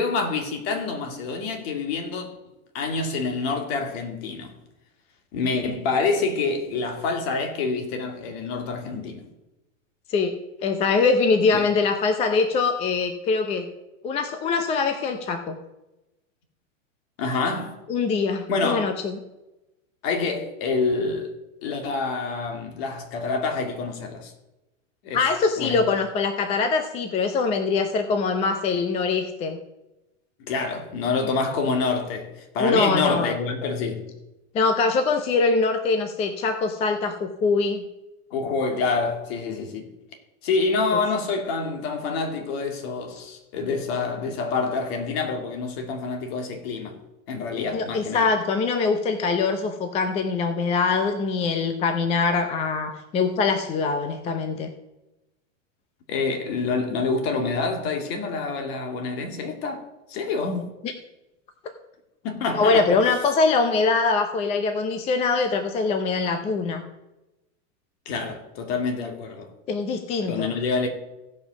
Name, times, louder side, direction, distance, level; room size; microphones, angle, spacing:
voice 1, 0.0-2.3 2.7-4.5 5.3-9.3 11.5-11.6 17.2-17.8 18.5-18.9 20.0-21.3 21.6-24.3 25.0-25.3 25.6-25.8 30.4-34.1 38.3-39.9 40.4-47.0 47.3-48.3 56.1-60.6 62.2-62.9 68.1-69.5 70.2-70.9, left 4 dB, 50° left, 2.3 m, -27 dB
voice 2, 10.1-13.7 14.0-15.6 17.9-19.2 25.1-29.6 32.6-33.4 34.5-37.8 47.7-54.7 60.4-60.9 62.5-66.8 69.7-70.5, left 4 dB, 15° left, 0.5 m, -23 dB
16.0 x 5.4 x 6.0 m
supercardioid pair, 150°, 39 cm